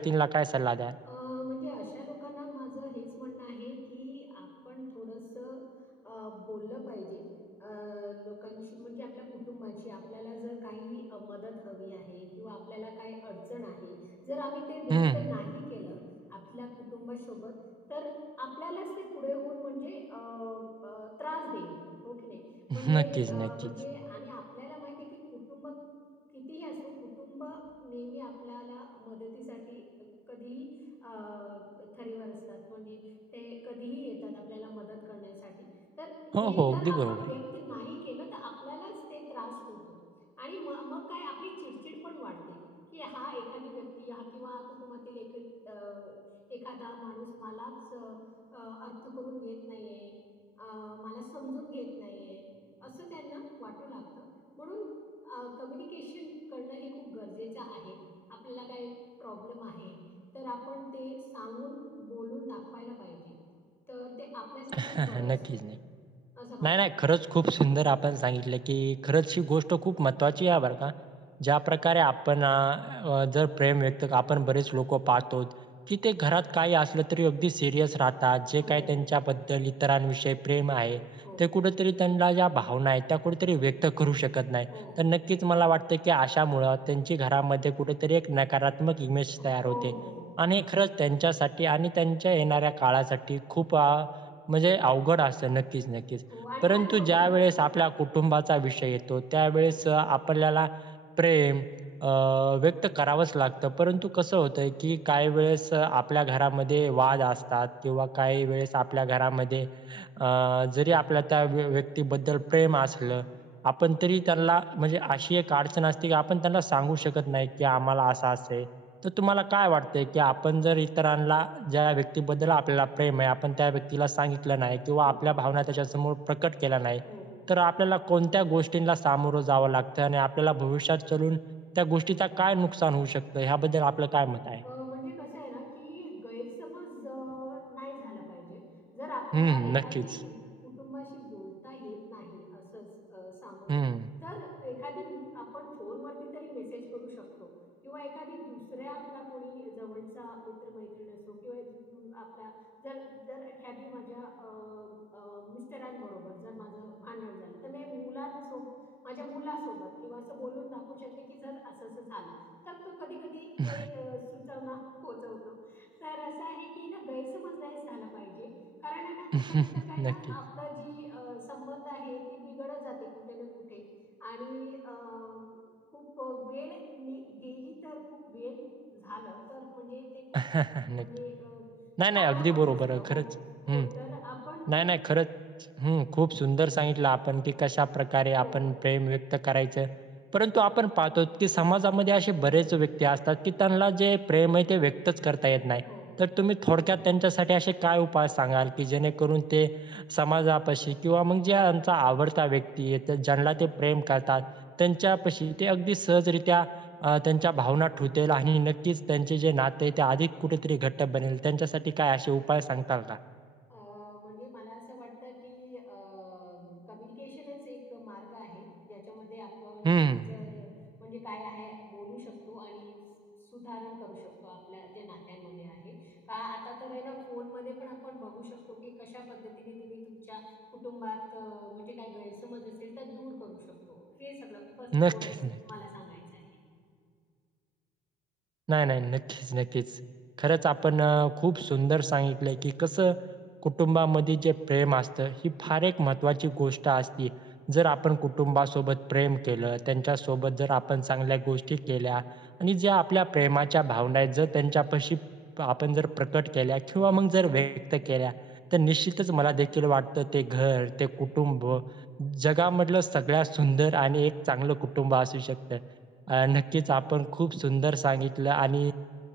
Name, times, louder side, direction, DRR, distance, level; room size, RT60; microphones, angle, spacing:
voice 1, 0.0-1.0 14.9-15.2 22.7-23.5 36.3-37.1 64.8-65.7 66.6-70.9 71.4-75.5 75.9-81.0 81.4-84.7 85.0-89.9 90.4-94.1 94.5-96.2 96.6-100.7 101.2-101.6 102.0-113.3 113.6-118.7 119.0-127.0 127.5-131.4 131.8-134.6 139.3-140.0 143.7-144.1 163.6-163.8 169.3-169.7 170.0-170.1 180.3-181.1 182.0-183.2 183.7-183.9 184.7-185.3 185.8-189.9 190.3-195.8 196.2-204.4 204.8-206.7 207.0-213.2 219.8-220.3 234.9-235.5 238.7-239.8 240.4-243.2 243.6-247.3 247.7-252.2 252.6-255.2 255.6-258.3 258.7-261.8 262.2-265.8 266.3-268.9, right 5 dB, 25° right, 17 dB, 0.8 m, -26 dB
voice 2, 1.0-5.6 6.0-7.3 7.6-16.0 16.3-17.6 17.9-22.4 22.7-25.8 26.3-30.7 31.0-33.1 33.3-35.7 36.0-40.0 40.4-42.6 42.9-46.2 46.5-48.2 48.5-50.2 50.6-52.4 52.8-54.2 54.6-54.9 55.2-58.0 58.3-58.9 59.2-60.0 60.3-63.3 63.9-65.6 66.4-66.9 78.6-79.0 81.2-81.4 84.7-85.0 89.4-90.3 96.3-97.3 99.6-99.8 125.0-125.2 127.0-127.3 134.6-138.7 138.9-143.8 144.2-147.5 147.8-152.5 152.8-158.7 159.0-162.3 162.6-168.5 168.8-173.9 174.2-175.6 175.9-180.3 180.9-181.7 182.1-183.3 183.6-184.7 188.3-188.6 195.8-196.1 213.7-220.7 221.0-223.0 223.4-235.3 235.6-236.5, left 1 dB, 10° left, 1 dB, 6.7 m, -43 dB
24.5 x 21.5 x 7.1 m, 2.1 s
cardioid pair, 110°, 17 cm